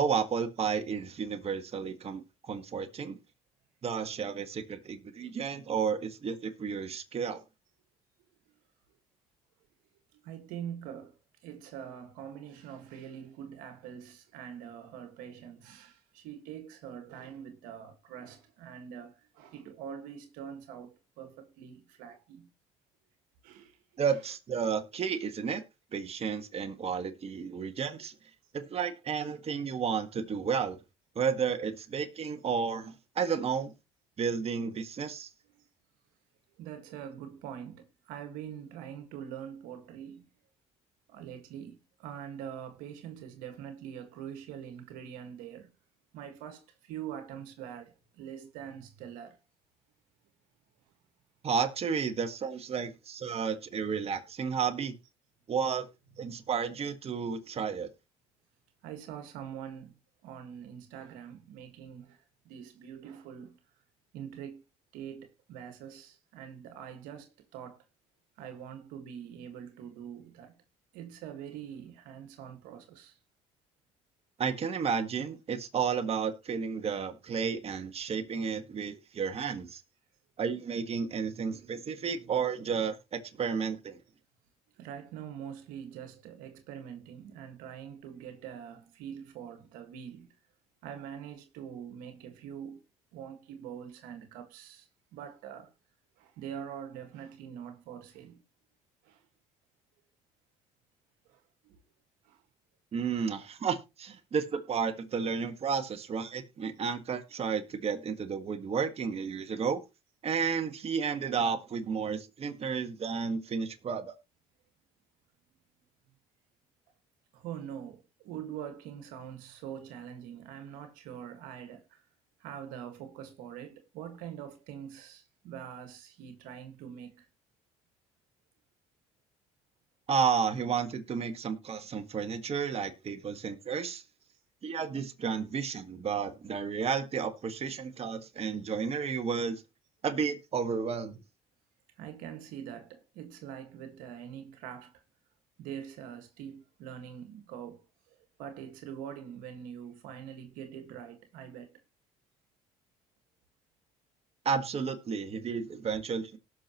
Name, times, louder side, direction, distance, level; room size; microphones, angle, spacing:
voice 1, 0.0-3.2 3.8-7.4 24.0-25.6 25.9-28.1 28.5-30.8 31.2-33.7 34.2-35.3 51.4-54.9 55.5-55.9 56.2-57.9 74.4-79.8 80.4-84.0 102.9-109.8 110.2-114.1 130.1-134.0 134.6-139.6 140.0-141.2 154.5-156.4, right 6 dB, 45° right, 1.8 m, -32 dB
voice 2, 10.1-22.5 23.4-23.8 35.5-35.7 36.6-40.3 41.1-45.7 46.1-49.4 58.8-60.0 60.2-63.6 64.1-64.6 64.9-67.8 68.4-70.5 70.9-73.2 84.8-90.3 90.8-92.8 93.1-95.7 96.2-98.4 99.0-99.2 101.3-101.8 102.2-102.4 117.3-122.0 122.4-127.3 142.0-145.0 145.6-151.7, right 9 dB, 85° right, 1.7 m, -44 dB
18.5 x 6.1 x 3.0 m
supercardioid pair, 80°, 14 cm